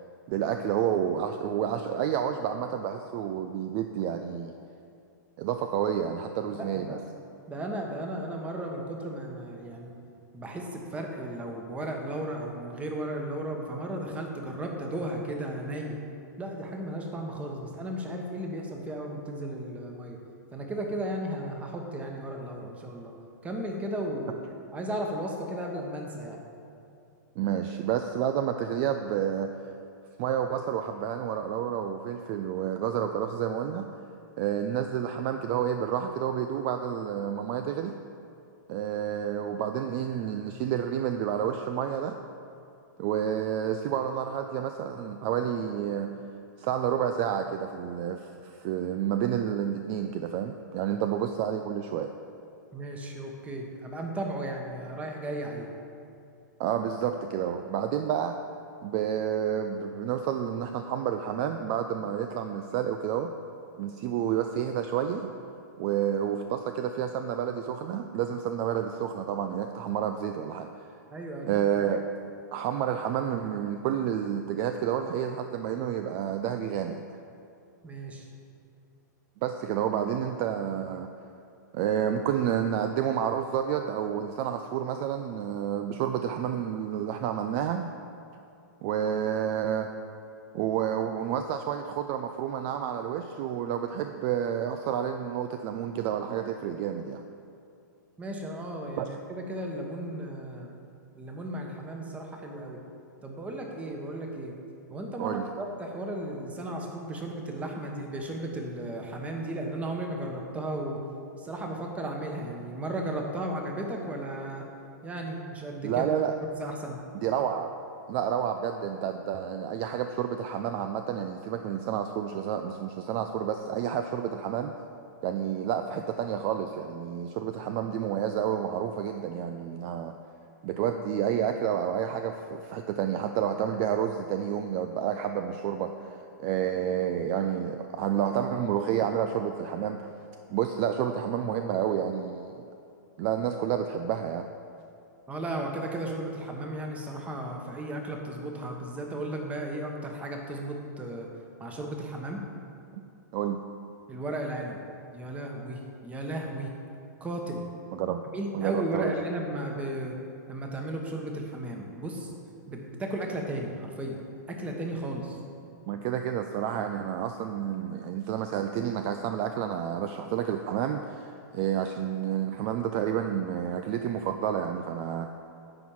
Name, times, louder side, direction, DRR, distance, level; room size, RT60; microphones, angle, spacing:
voice 1, 0.3-4.5 5.4-7.0 27.4-29.6 30.2-33.9 34.4-38.0 38.7-42.2 43.0-46.2 46.6-52.1 56.6-58.4 58.8-63.3 63.8-65.3 65.8-70.7 71.4-72.0 72.5-77.0 79.4-81.1 81.7-87.9 88.8-89.9 90.5-97.2 99.0-99.1 105.2-105.5 115.8-116.4 117.1-117.7 118.1-124.7 125.2-130.2 130.6-140.1 140.5-142.6 143.2-144.5 153.3-153.6 157.9-158.3 158.5-159.1 165.9-175.3, right 9 dB, 40° right, 7 dB, 0.4 m, -29 dB
voice 2, 6.6-7.0 7.5-9.9 10.3-16.0 16.4-20.2 20.5-23.1 23.4-24.4 24.7-26.4 52.7-55.7 71.1-71.7 77.8-78.3 98.2-100.7 101.1-102.8 103.2-104.5 104.9-111.0 111.4-114.6 115.0-116.1 116.5-117.0 145.3-151.3 151.6-152.4 154.1-154.8 155.1-156.7 157.2-157.7 158.3-160.1 160.5-162.3 162.7-164.2 164.5-165.4, right 1 dB, 15° right, 1 dB, 1.2 m, -35 dB
10.5 x 4.3 x 7.2 m, 2.6 s
hypercardioid pair, 135°, 10 cm